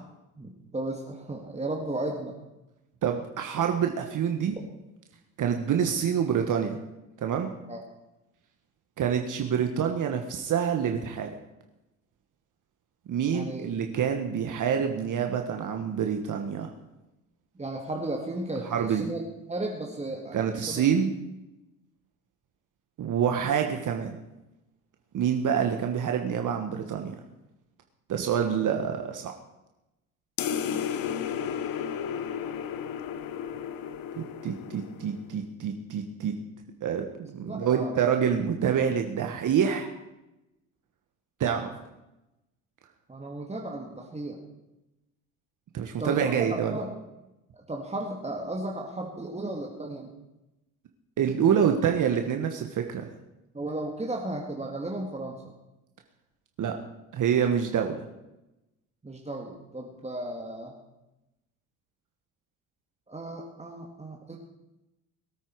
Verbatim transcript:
طب بس يا رب وعدنا. طب حرب الافيون دي كانت بين الصين وبريطانيا، تمام؟ اه كانتش بريطانيا نفسها اللي بتحارب. مين يعني اللي كان بيحارب نيابة عن بريطانيا؟ يعني في حرب الأفيون كانت الحرب الصين هي دي اللي بتحارب بس. كانت الصين وحاجة كمان. مين بقى اللي كان بيحارب نيابة عن بريطانيا؟ ده سؤال آه، صعب. تيت تيت تيت تيت تيت تيت تيت. آه، لو انت لا راجل متابع للدحيح تعرف. أنا متابع للضحية. انت مش طب متابع هقول جيد لك ولا؟ أنا. طب حرب قصدك على الحرب الأولى ولا الثانية؟ الأولى والتانية الاتنين نفس الفكرة. هو لو كده فهتبقى غالبا فرنسا. لا، هي مش دولة. مش دولة. طب آه آه آه آه.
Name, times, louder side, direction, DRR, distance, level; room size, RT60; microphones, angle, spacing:
voice 1, 0.4-2.3 7.7-7.8 13.3-13.7 17.6-19.2 19.5-20.8 30.6-31.1 37.4-38.0 43.1-44.4 46.0-46.9 47.5-50.1 53.5-55.5 59.0-60.8 63.1-64.4, right 2 dB, 15° right, 0 dB, 2.3 m, -35 dB
voice 2, 3.0-4.6 5.4-6.8 7.2-7.5 9.0-11.3 13.1-16.7 18.6-19.1 20.3-21.1 23.0-24.2 25.1-27.1 28.1-29.3 34.2-36.3 36.8-39.9 41.4-41.7 45.7-46.8 51.2-53.1 56.6-56.7 57.1-58.0, right 8 dB, 50° right, 4 dB, 1.5 m, -27 dB
sound 1, 30.4-35.3, left 8 dB, 55° left, 1.1 m, -33 dB
21.5 x 8.8 x 4.8 m, 0.96 s
hypercardioid pair, 70°, 40 cm